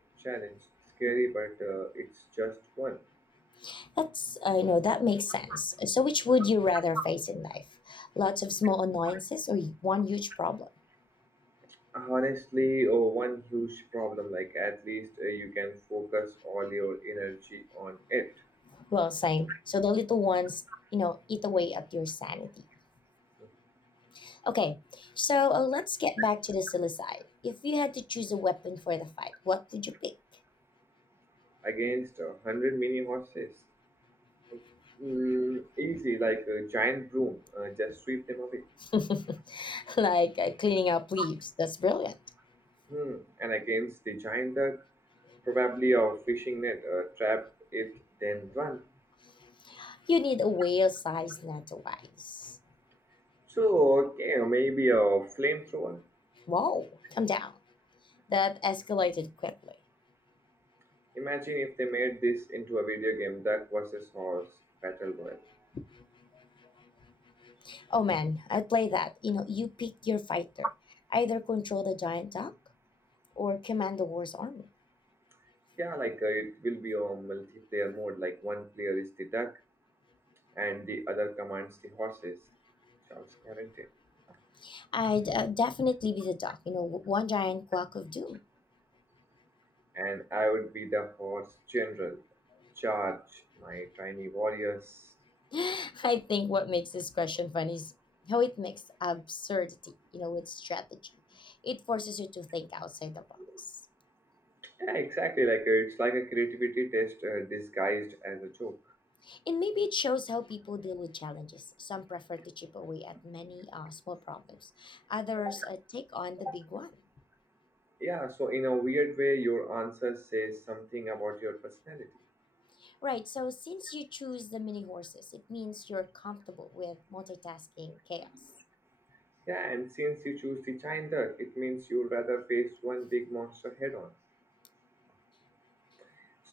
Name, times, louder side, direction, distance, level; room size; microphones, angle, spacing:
voice 1, 0.2-0.5 1.0-2.1 2.4-3.0 7.0-7.1 11.9-18.3 31.6-33.5 34.5-34.6 35.0-38.6 42.9-44.8 45.5-48.8 53.5-56.0 61.1-64.5 64.8-65.4 75.8-79.6 80.6-82.4 83.1-83.9 89.9-92.2 92.8-95.1 103.5-103.6 104.6-108.8 115.4-115.7 116.4-116.6 118.0-121.6 121.9-122.1 128.2-128.4 129.5-134.1, right 1 dB, 30° right, 0.9 m, -32 dB
voice 2, 3.6-10.7 18.7-20.6 20.9-22.6 24.1-30.1 38.8-42.2 45.3-45.4 49.4-52.6 56.5-57.5 58.3-59.7 65.9-66.0 66.3-66.4 67.4-70.7 71.1-72.5 73.4-74.7 84.6-88.4 95.5-97.9 98.3-100.8 101.4-103.2 109.3-116.9 122.8-128.3, left 5 dB, 80° left, 0.5 m, -31 dB
6.2 x 3.3 x 2.5 m
wide cardioid pair, 70°, 8 cm